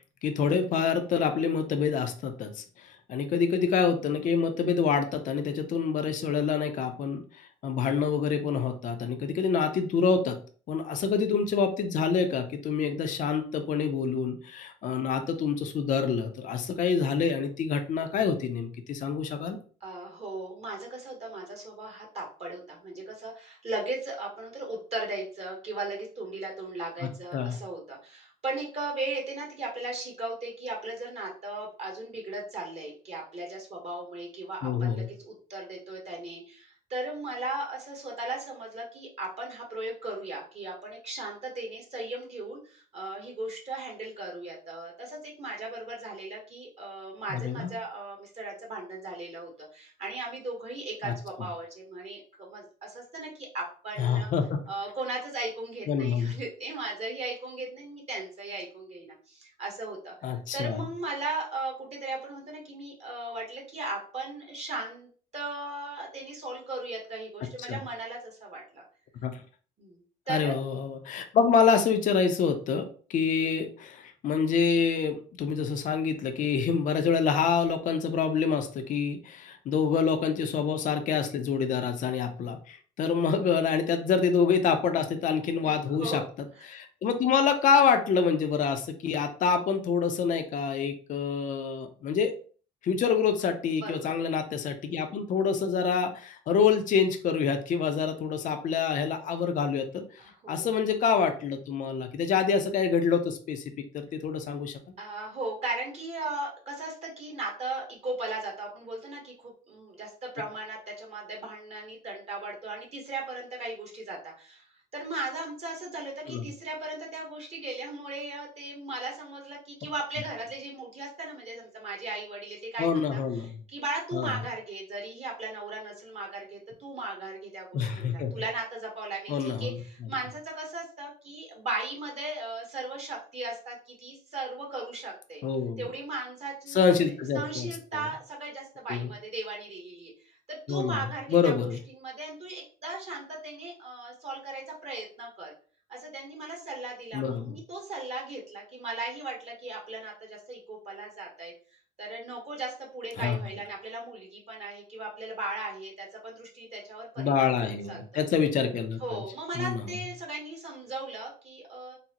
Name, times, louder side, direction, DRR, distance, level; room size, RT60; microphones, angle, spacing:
voice 1, 0.2-2.6 3.1-7.2 7.6-10.4 10.7-19.6 27.3-27.6 34.6-35.1 47.3-47.7 51.0-51.1 54.0-54.6 55.9-56.4 60.2-60.8 67.7-67.8 69.2-69.3 70.3-86.2 86.7-92.3 92.8-100.0 100.5-103.6 103.9-104.8 116.3-116.4 122.8-123.5 124.1-124.3 127.7-128.3 129.3-129.8 135.4-135.8 136.7-137.7 138.9-139.1 140.7-141.0 141.3-141.8 147.1-147.6 153.2-153.4 157.2-159.2 159.5-159.8, left 6 dB, 50° left, 6 dB, 0.5 m, -27 dB
voice 2, 19.8-54.3 54.7-68.8 69.8-70.0 70.3-70.5 85.6-86.3 86.5-86.7 93.8-94.2 100.2-100.7 105.0-114.6 114.9-135.4 135.8-136.9 137.3-145.5 145.9-151.5 152.0-158.2 159.0-162.0, right 2 dB, 40° right, -1 dB, 1.1 m, -37 dB
3.8 x 2.0 x 2.8 m, 0.41 s
cardioid pair, 110°, 17 cm